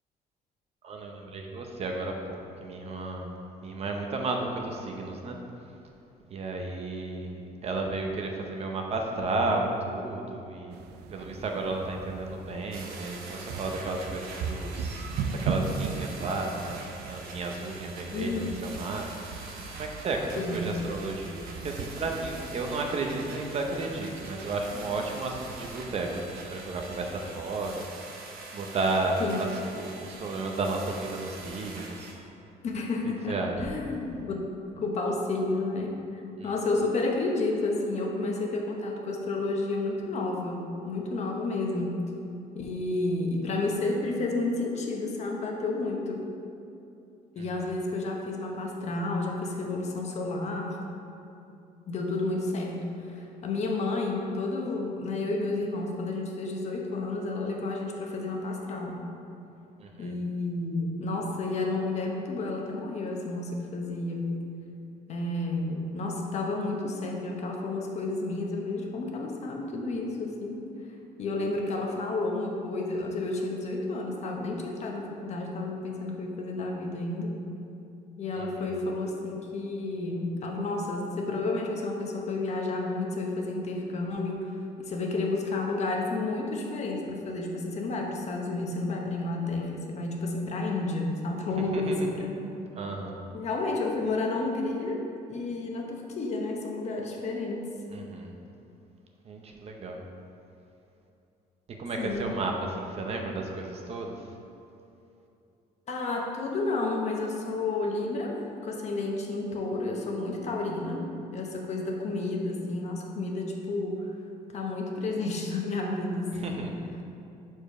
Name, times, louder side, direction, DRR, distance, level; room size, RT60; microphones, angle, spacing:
voice 1, 0.8-3.3 3.6-5.4 6.3-10.7 11.1-15.1 15.4-19.1 19.8-29.5 29.7-32.1 33.3-33.7 36.4-36.5 47.4-47.5 59.8-60.1 78.4-78.7 91.7-92.2 92.8-93.2 97.9-98.4 99.2-100.0 101.7-104.2 116.3-116.9, right 2 dB, 40° right, 2 dB, 0.6 m, -33 dB
sound 1, 10.7-27.7, right 5 dB, 85° right, 0.5 m, -39 dB
sound 2, 12.7-32.1, right 3 dB, 65° right, 1.0 m, -45 dB
voice 2, 18.1-18.6 20.4-20.7 29.2-29.4 32.6-41.9 42.5-46.2 47.4-50.8 51.9-59.0 60.0-64.3 65.1-70.6 71.2-77.3 78.2-84.5 84.8-92.5 93.3-97.6 102.0-102.3 105.9-108.4 108.6-111.1 111.3-114.1 114.5-116.6, left 2 dB, 45° left, 0 dB, 0.9 m, -31 dB
5.0 x 4.5 x 5.9 m, 2.7 s
cardioid pair, 145°, 16 cm